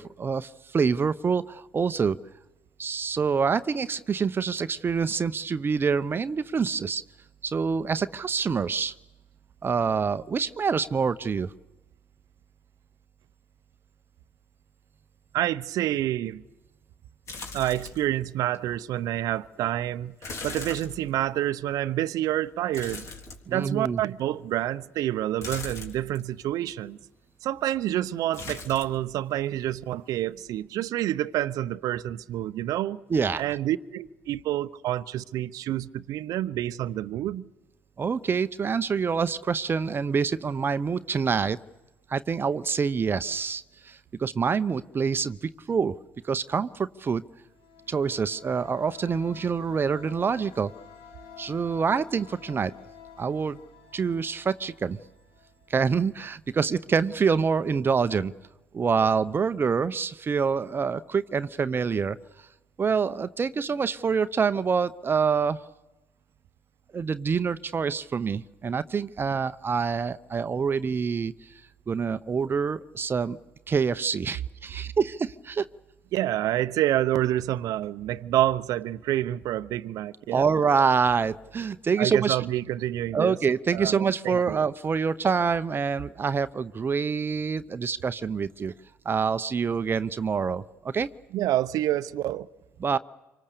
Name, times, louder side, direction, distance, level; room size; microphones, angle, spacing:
voice 1, 0.0-2.2 2.8-7.0 7.4-8.9 9.6-11.5 23.5-24.0 33.1-33.4 38.0-41.6 42.1-46.0 46.2-47.2 47.9-50.7 51.4-52.7 53.2-53.6 53.9-55.0 55.7-58.3 58.7-62.2 62.8-65.6 66.9-71.5 71.9-73.4 73.7-75.7 80.3-82.5 83.1-88.7 89.0-91.1 92.8-93.0, right 5 dB, 35° right, 0.8 m, -26 dB
voice 2, 15.3-16.4 17.5-23.1 23.5-27.0 27.4-33.0 33.4-37.5 76.1-80.4 82.0-83.4 83.7-84.6 91.3-92.5, right 13 dB, 65° right, 0.8 m, -28 dB
sound 1, 17.3-18.2 18.5-18.6 20.2-21.5 22.7-23.8 25.4-26.2 28.3-29.0 29.3-29.9 30.3-30.4, left 3 dB, 50° left, 3.4 m, -39 dB
sound 2, 47.5-56.1, left 8 dB, 75° left, 2.0 m, -50 dB
27.0 x 25.0 x 6.8 m
hypercardioid pair, 65°, 7 cm